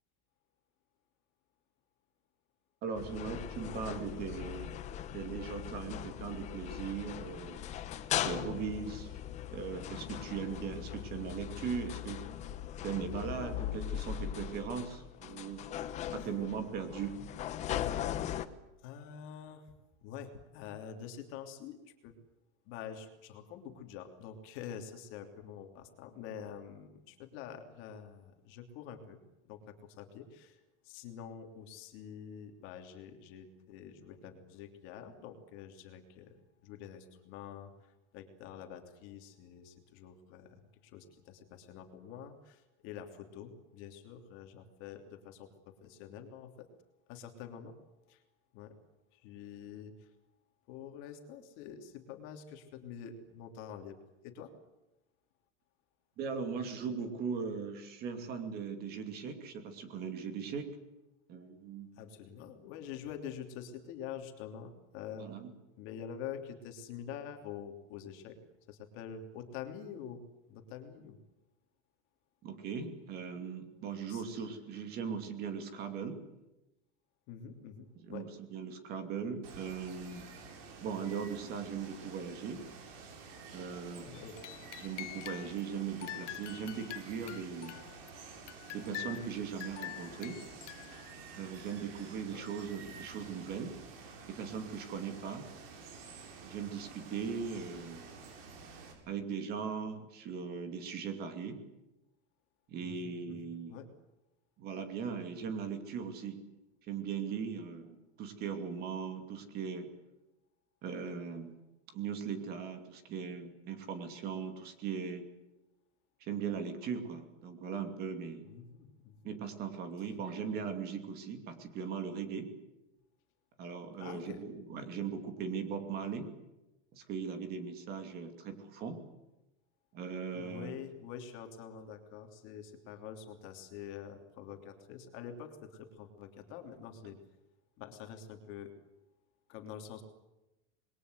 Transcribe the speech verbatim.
Alors, j'aimerais que tu me parles de tes, de les autres amis, de temps de plaisir, de hobbies. Euh, est-ce que tu aimes bien, est-ce que tu aimes la lecture, est-ce que tu aimes les balades, quelles sont tes préférences à tes moments perdus? Euh, ouais, euh, de ces temps-ci, je peux, ben, je, je rencontre beaucoup de gens, donc euh, ça c'est un peu mon passe-temps. Mais euh, je fais de la, la- je cours un peu, donc la course à pied. Sinon aussi, ben, j'ai j'ai été jouer de la musique hier, donc euh, je dirais que jouer des instruments, la guitare, la batterie, c'est c'est toujours euh, quelque chose qui est assez passionnant pour moi. Et la photo, bien sûr, euh, j'en fais de façon professionnelle en fait, à certains moments. Ouais. Puis pour l'instant, c'est c'est pas mal ce que je fais de mes, mon temps libre. Et toi? Ben alors, moi, je joue beaucoup, euh, je suis un fan de, des jeux d'échecs. Je sais pas si tu connais le jeu d'échecs. Euh, Absolument. Ouais, j'ai joué à des jeux de société hier justement, euh, voilà. mais il y en avait un qui était similaire aux, aux échecs. Ça s'appelle Otami ou Notami ou... Ok. Euh, bon, je joue aussi, au- j'aime aussi bien le Scrabble. Mhm, mhm. J'aime Ouais. aussi bien le Scrabble. Euh, bon, en dehors de ça, j'aime beaucoup voyager. Euh, J'aime beaucoup voyager, j'aime me déplacer, j'aime découvrir des, des personnes que j'ai jamais rencontrées. Euh, j'aime découvrir des choses, des choses nouvelles, des personnes que je connais pas. J'aime discuter euh, avec des gens sur euh, des sujets variés. Mhm, mhm. Et Ouais. voilà bien, et j'aime la lecture aussi. J'aime bien lire euh, tout ce qui est roman, tout ce qui est euh, newsletter, tout ce qui est information, tout ce qui est... J'aime bien la lecture, quoi. Donc voilà un peu mes, Mhm, mes mhm. passe-temps favoris. Bon, j'aime bien la musique aussi, particulièrement le reggae. Alors, Ah, euh, ok. j'ai- ouais, j'aime beaucoup aimer Bob Marley, parce qu'il avait des messages euh, très profonds. Euh, Oui, oui, je suis entièrement d'accord. Ces, ces paroles sont assez euh, provocatrices. À l'époque, c'était très provocateur. Maintenant, c'est, ben, ça reste un peu comme dans le sens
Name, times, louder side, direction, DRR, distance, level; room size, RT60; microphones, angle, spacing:
voice 1, 2.8-4.8 5.1-7.6 8.2-9.1 9.5-12.2 12.8-15.7 16.1-17.1 56.2-60.7 61.3-61.9 65.2-65.5 72.4-76.2 77.9-80.3 80.8-82.6 83.5-84.1 84.8-87.8 88.7-90.4 91.4-93.7 94.3-95.4 96.4-98.1 99.1-101.6 102.7-103.8 104.6-106.4 106.9-109.9 110.8-111.5 111.9-115.3 116.2-118.5 119.2-122.5 123.6-126.3 126.9-129.0 129.9-130.8, right 6 dB, 25° right, 8 dB, 2.6 m, -39 dB
sound 1, 2.9-18.4, left 11 dB, 20° left, 1.0 m, -39 dB
voice 2, 18.8-19.6 20.0-22.1 22.6-29.2 29.4-36.3 36.6-40.6 40.8-46.7 47.1-47.7 48.1-48.2 48.5-48.7 49.1-50.1 50.7-54.0 54.2-54.5 62.0-65.3 65.8-68.4 68.7-71.2 74.1-74.2 77.3-78.3 84.0-84.4 92.3-92.5 102.8-103.9 118.4-119.4 124.0-124.4 130.3-137.2 137.8-138.7 139.5-140.0, left 8 dB, 35° left, 5 dB, 3.1 m, -47 dB
Water, 79.4-98.9, right 4 dB, 55° right, 7.3 m, -50 dB
sound 2, 84.1-85.6 86.0-88.1 88.5-91.1, left 15 dB, 80° left, 1.6 m, -45 dB
27.5 x 22.0 x 8.1 m, 0.97 s
supercardioid pair, 180°, 35 cm